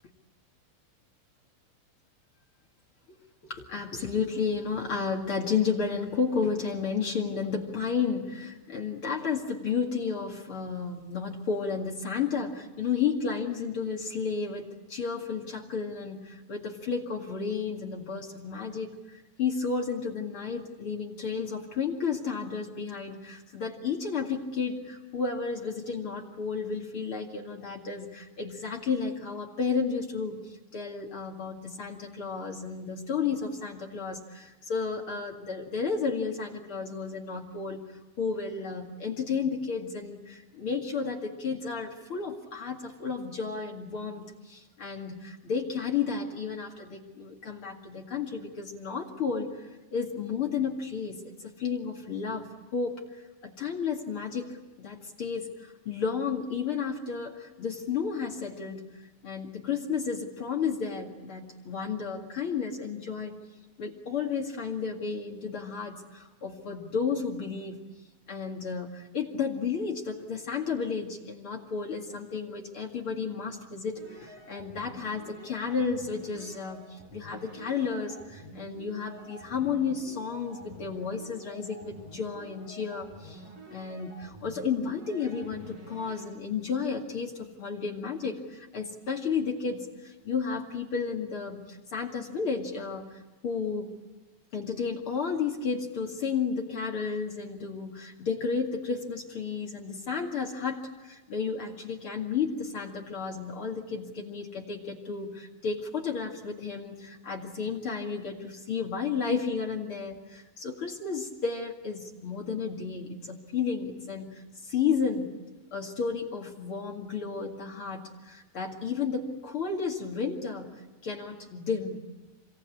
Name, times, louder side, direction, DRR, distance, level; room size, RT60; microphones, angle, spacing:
voice 1, 3.4-54.4 54.8-63.3 63.8-67.8 68.3-83.4 83.7-93.9 94.5-115.3 115.7-122.0, left 5 dB, 50° left, 0 dB, 1.7 m, -32 dB
sound 1, 74.0-86.2, right 1 dB, 45° right, 8.2 m, -48 dB
27.0 x 25.0 x 8.4 m, 1.2 s
omnidirectional pair, 5.6 m